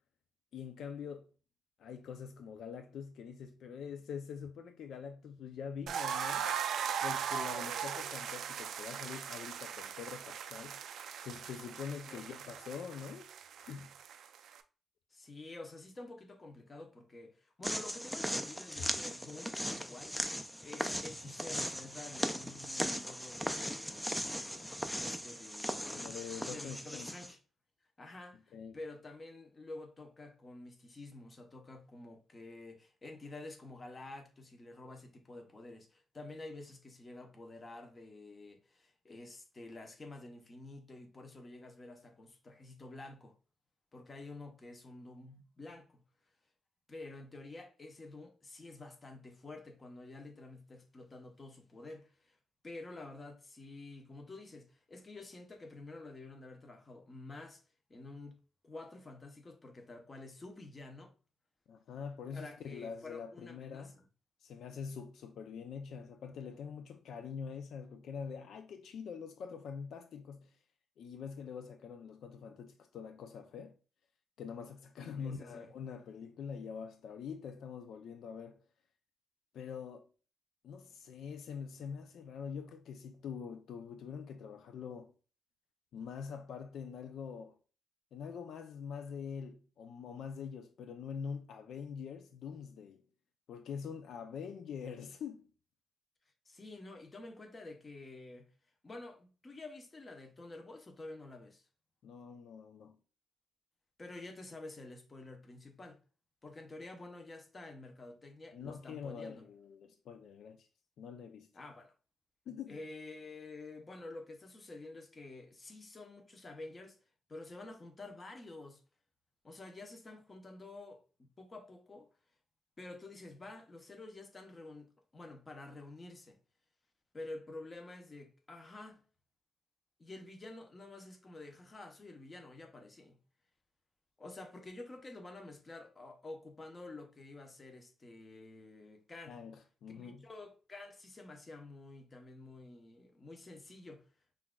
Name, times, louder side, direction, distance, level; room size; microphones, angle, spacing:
voice 1, 0.5-1.3 1.8-6.5 7.0-10.8 11.2-13.3 13.6-13.9 25.9-27.1 28.5-28.8 61.7-64.0 64.4-70.5 71.0-73.7 74.4-78.6 79.5-80.1 80.6-85.1 85.9-87.6 88.1-93.0 93.5-95.5 102.0-103.0 108.5-110.7 111.0-111.5 112.5-112.8 139.3-140.3, left 6 dB, 80° left, 0.4 m, -44 dB
sound 1, 5.9-14.6, right 8 dB, 80° right, 0.3 m, -39 dB
voice 2, 11.9-12.3 15.1-20.2 20.6-26.1 26.4-27.4 28.0-43.4 43.9-46.0 46.9-52.4 52.6-57.6 57.9-58.4 58.6-61.1 62.3-64.0 75.2-75.7 96.5-98.5 98.8-101.6 104.0-106.0 106.4-109.4 111.5-111.9 112.7-117.0 117.3-118.8 119.4-122.1 122.8-124.9 125.1-126.4 127.1-129.0 130.0-133.2 134.2-139.4 139.9-144.1, left 2 dB, 30° left, 0.8 m, -49 dB
sound 2, 17.6-27.3, equal, 5° left, 0.4 m, -38 dB
5.6 x 2.5 x 2.2 m
cardioid pair, 120°, 0 cm